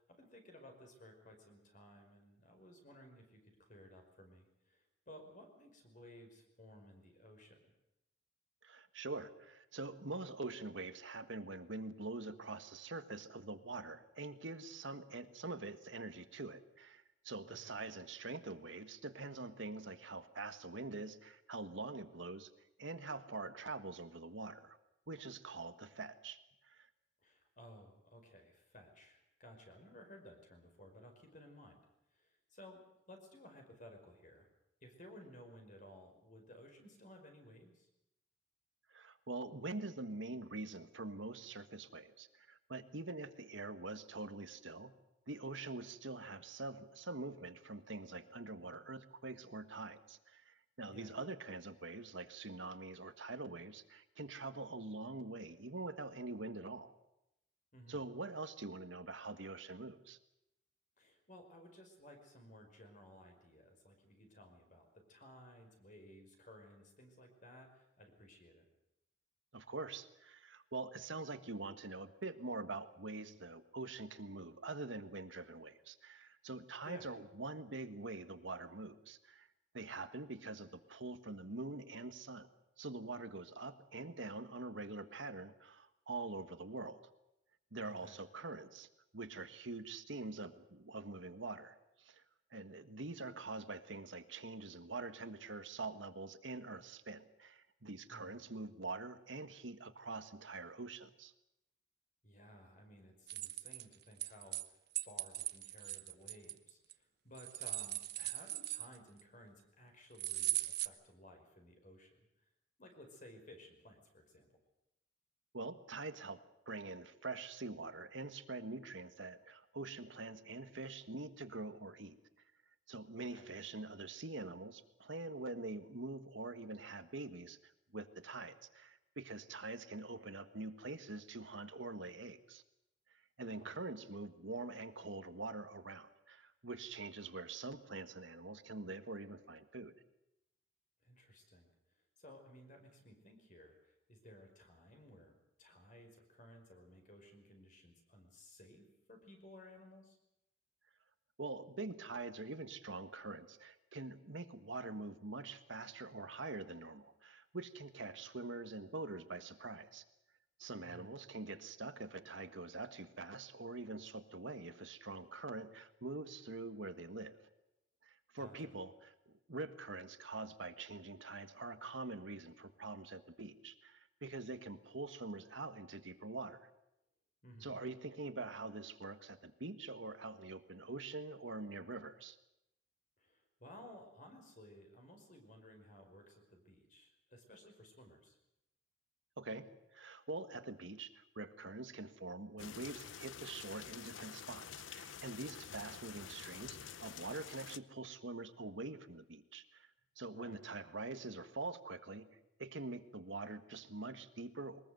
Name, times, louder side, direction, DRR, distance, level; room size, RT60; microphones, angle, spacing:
voice 1, 0.0-7.7 17.5-17.8 27.2-31.8 32.1-34.5 34.8-37.9 50.9-51.2 57.7-58.0 61.0-68.6 76.8-77.1 87.8-88.2 98.1-98.4 102.2-112.3 112.8-114.5 123.2-123.5 133.4-133.8 141.0-150.2 160.8-161.1 168.4-168.7 177.4-177.7 183.2-188.4 200.3-200.6, left 1 dB, 45° left, 4 dB, 5.2 m, -58 dB
voice 2, 8.6-22.5 22.8-24.8 25.1-26.4 26.6-26.9 38.9-44.9 45.3-56.9 57.9-60.2 69.5-79.5 79.7-82.5 82.8-87.0 87.7-88.9 89.1-92.2 92.5-101.3 115.5-116.4 116.7-122.2 122.9-132.6 133.4-139.9 151.4-160.0 160.6-167.4 168.0-176.6 177.6-182.4 189.4-199.9 200.2-204.8, right 3 dB, 85° right, 10 dB, 1.6 m, -45 dB
sound 1, 103.3-104.7 104.9-106.9 107.3-109.2 110.2-110.9, right 15 dB, 60° right, 1.0 m, -39 dB
sound 2, 192.6-197.8, left 8 dB, 85° left, 0.7 m, -49 dB
22.5 x 20.5 x 7.9 m, 0.85 s
head